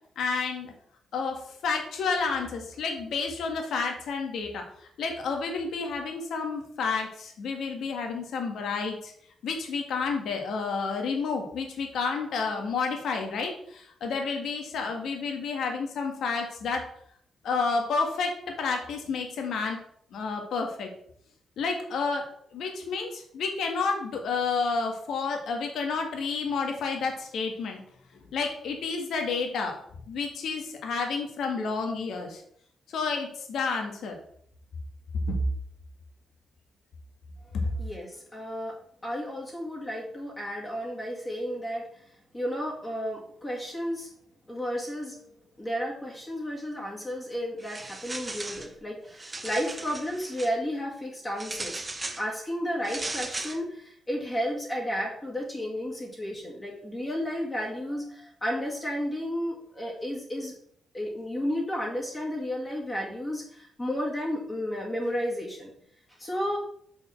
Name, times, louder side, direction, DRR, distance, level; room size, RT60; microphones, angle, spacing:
voice 1, 0.2-0.7 1.1-4.6 5.0-9.1 9.4-16.8 17.4-19.8 20.1-20.9 21.6-22.2 22.5-27.8 28.3-29.7 30.1-32.4 32.9-34.2 35.3-35.4, left 4 dB, 65° left, 3 dB, 1.8 m, -30 dB
voice 2, 37.8-38.8 39.0-41.8 42.3-44.1 44.5-51.8 52.2-60.5 60.9-65.7 66.1-66.6, equal, 15° left, -3 dB, 1.9 m, -32 dB
sound 1, 47.6-48.7 49.1-50.5 51.4-52.2 52.8-53.6, right 2 dB, 15° right, 0.8 m, -37 dB
6.8 x 5.6 x 6.3 m, 0.65 s
wide cardioid pair, 170°, 0 cm